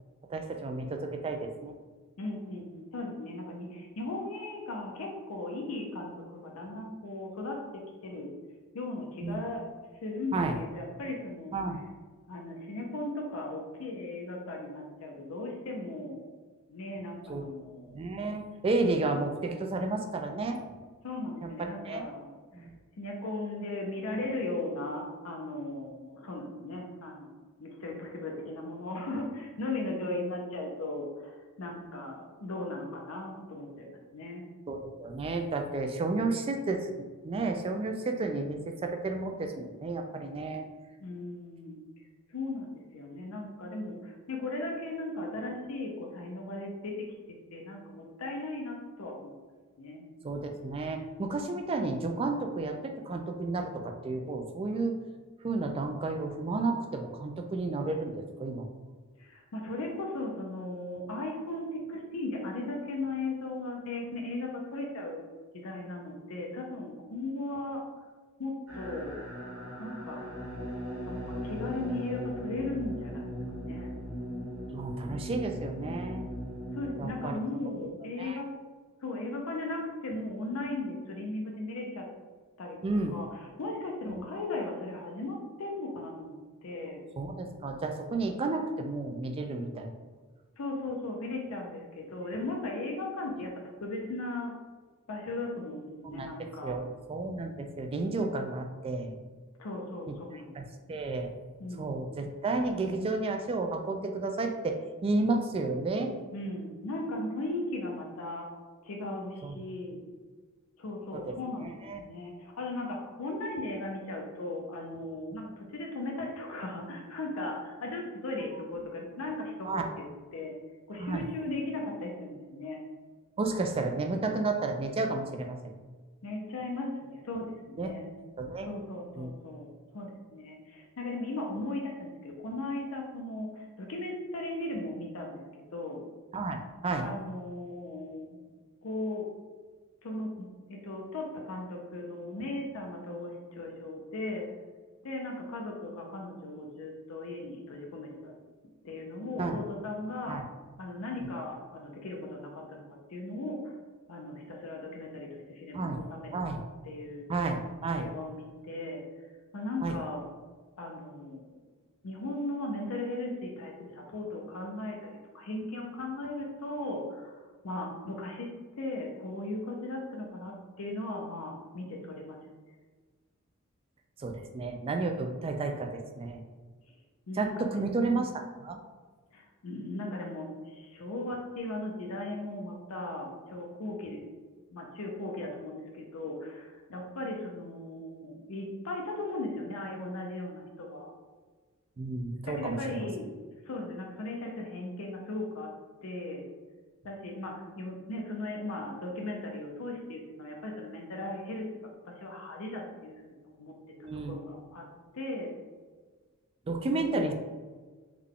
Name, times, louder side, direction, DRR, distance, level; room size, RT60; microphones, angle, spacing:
voice 1, 0.3-1.7 9.2-9.4 10.3-10.6 11.5-11.8 17.3-17.5 17.9-20.6 21.4-22.1 22.5-22.7 34.7-40.7 50.2-55.0 55.4-58.7 74.7-76.2 77.0-77.4 77.8-77.9 78.2-78.4 82.8-83.2 84.1-84.2 87.2-89.9 96.0-96.3 96.6-99.2 100.1-100.2 100.5-101.3 101.8-106.2 109.4-109.6 111.1-111.3 111.6-112.0 119.6-119.9 121.0-121.3 123.4-125.7 127.8-127.9 128.4-128.7 129.2-129.3 136.3-137.1 149.4-149.6 150.3-150.4 151.2-151.3 155.7-156.0 156.3-156.6 157.3-158.1 159.8-160.0 174.2-176.4 177.3-178.8 192.0-193.1 204.0-204.4 206.7-207.3, right 3 dB, 25° right, 4 dB, 0.3 m, -32 dB
voice 2, 2.2-7.6 8.0-8.3 8.7-9.6 10.0-10.4 10.7-11.5 12.3-16.2 16.7-18.0 21.0-22.3 22.6-22.7 23.0-27.3 27.6-34.5 41.0-41.8 42.3-46.9 47.5-49.3 49.8-50.1 59.2-65.2 65.5-67.8 68.4-69.2 69.8-70.3 71.0-73.3 73.6-73.9 76.7-78.5 79.0-82.0 82.6-82.8 83.1-83.3 83.6-86.3 86.6-87.0 90.6-93.5 93.8-94.5 95.1-96.8 99.6-100.5 100.8-101.0 101.6-101.9 106.3-108.5 108.8-110.1 110.8-119.8 120.3-120.6 120.9-122.8 126.2-128.1 128.7-135.4 135.7-136.0 137.0-138.5 138.8-139.3 140.0-144.5 145.0-148.3 148.8-150.4 150.8-153.7 154.1-156.6 156.8-157.3 157.9-159.0 159.5-160.3 160.8-161.4 162.0-168.5 168.8-172.4 176.9-177.0 177.3-177.8 179.3-184.2 184.7-191.1 192.4-193.4 193.7-195.7 196.0-196.4 197.0-203.7 204.1-204.8 205.1-205.5 206.9-207.2, left 2 dB, 75° left, 1 dB, 0.5 m, -37 dB
sound 1, 68.7-77.1, equal, 85° right, 1.4 m, -38 dB
3.6 x 2.2 x 3.6 m, 1.4 s
head